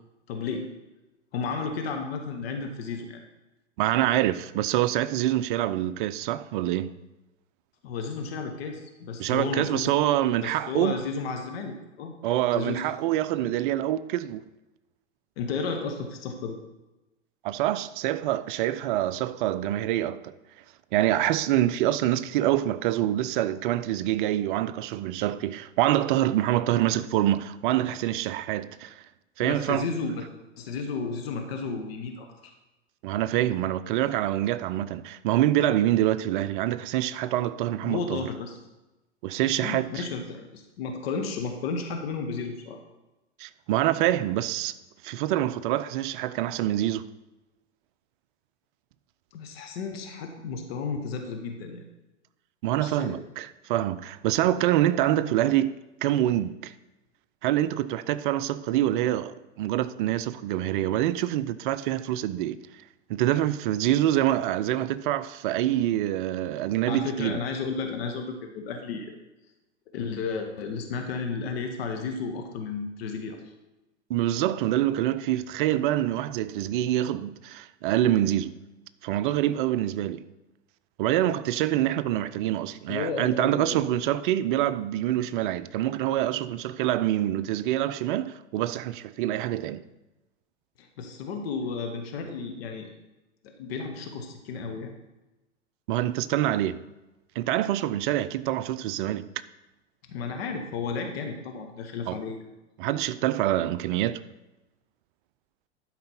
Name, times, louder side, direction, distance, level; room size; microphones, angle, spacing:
voice 1, 0.3-0.7 1.3-3.2 7.8-9.9 10.4-12.1 12.5-12.8 13.5-13.6 15.4-16.6 29.4-30.3 30.6-32.5 37.8-38.6 39.6-42.8 49.3-51.8 52.8-53.2 66.9-69.1 69.9-73.4 82.9-83.8 90.8-92.9 93.6-94.9 100.1-102.4, left 4 dB, 55° left, 1.3 m, -33 dB
voice 2, 3.8-7.0 9.2-11.0 12.2-14.4 17.4-20.3 20.9-28.9 29.4-29.8 33.0-38.2 39.2-40.0 43.4-44.7 45.0-47.0 52.6-56.7 57.4-62.6 63.1-67.4 74.1-78.5 79.0-80.2 81.0-89.8 95.9-96.8 97.4-99.3 102.1-102.2 102.8-104.2, right 13 dB, 45° right, 0.5 m, -26 dB
11.5 x 4.8 x 5.5 m
figure-of-eight pair, 90°, 35 cm